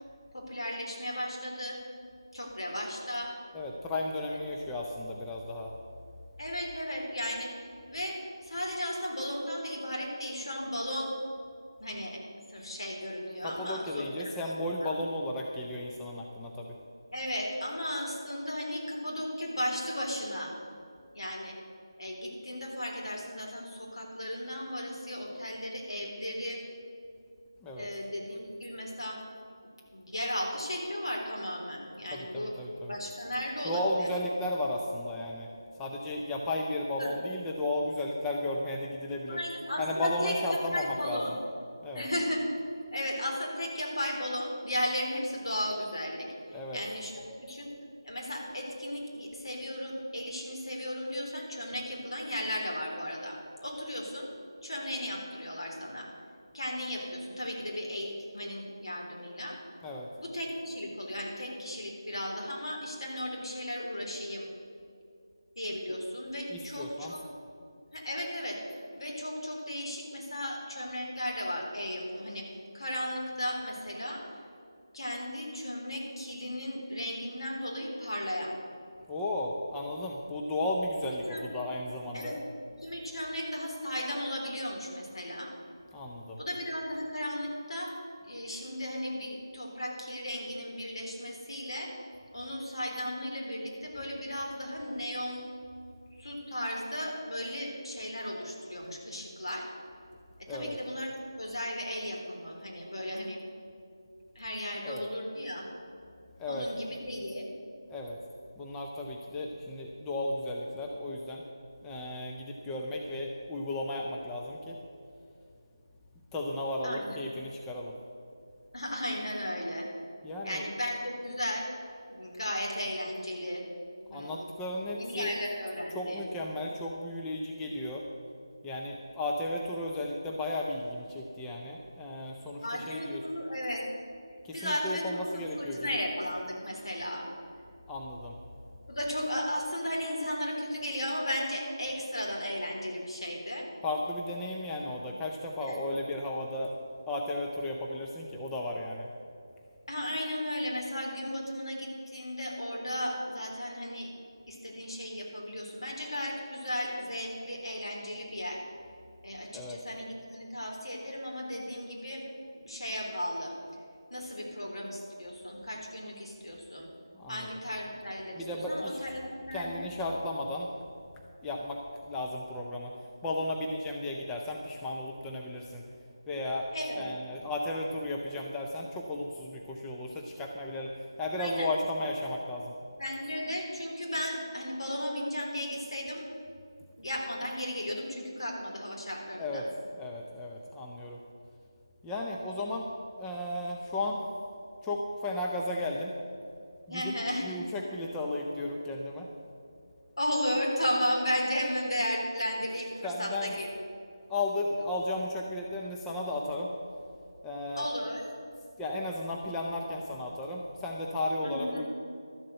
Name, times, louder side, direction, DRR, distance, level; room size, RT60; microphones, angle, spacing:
voice 1, 0.3-1.8 2.3-3.3 4.3-4.4 6.4-7.5 7.9-11.1 11.8-12.2 12.5-15.0 17.1-20.5 21.1-21.6 22.0-26.6 27.8-29.2 29.9-32.5 32.8-34.1 37.0-37.2 39.3-41.3 41.9-42.4 42.9-47.7 48.0-54.3 54.6-56.1 56.5-59.6 60.2-64.5 65.6-67.3 67.9-68.6 69.0-72.5 72.7-74.2 74.9-78.6 81.0-81.5 82.1-82.4 82.8-85.5 86.4-88.0 88.2-91.9 92.3-95.5 96.2-99.7 100.4-101.1 101.4-103.4 104.4-105.7 106.5-107.5 116.8-117.2 118.7-119.9 120.4-121.7 122.1-123.6 124.1-124.5 124.9-126.3 132.6-133.9 134.5-137.3 138.9-143.7 145.6-145.8 149.9-154.1 154.5-158.6 159.2-162.2 162.5-163.5 164.1-166.9 167.3-169.9 176.7-177.1 181.4-181.7 183.0-186.2 187.0-189.7 196.9-197.6 200.2-203.7 207.8-208.3 211.4-211.9, left 1 dB, 75° left, -1 dB, 3.5 m, -35 dB
voice 2, 3.5-5.7 13.4-16.8 27.6-27.9 32.1-32.9 33.6-35.5 35.8-39.4 39.8-41.2 41.8-42.1 46.5-46.8 59.8-60.1 66.5-67.1 79.1-82.4 85.9-86.4 100.5-100.8 104.8-105.1 106.4-106.7 107.9-108.2 108.6-111.4 111.8-114.8 116.3-117.9 120.2-120.6 124.1-125.3 125.9-128.0 128.6-133.2 134.4-135.9 137.9-138.3 143.8-146.7 147.1-149.1 159.5-159.8 167.1-167.5 168.4-169.0 169.5-170.7 171.4-171.8 172.1-172.9 173.2-175.8 176.3-176.7 177.0-180.9 181.2-182.7 189.4-189.7 190.0-191.2 192.0-192.9 193.2-194.2 194.8-196.1 196.9-197.1 197.4-199.3 203.0-203.5 204.3-206.7 207.4-207.9 208.8-211.8, left 1 dB, 10° left, -1 dB, 0.6 m, -34 dB
12.5 x 7.5 x 7.8 m, 2.4 s
figure-of-eight pair, 165°, 3 cm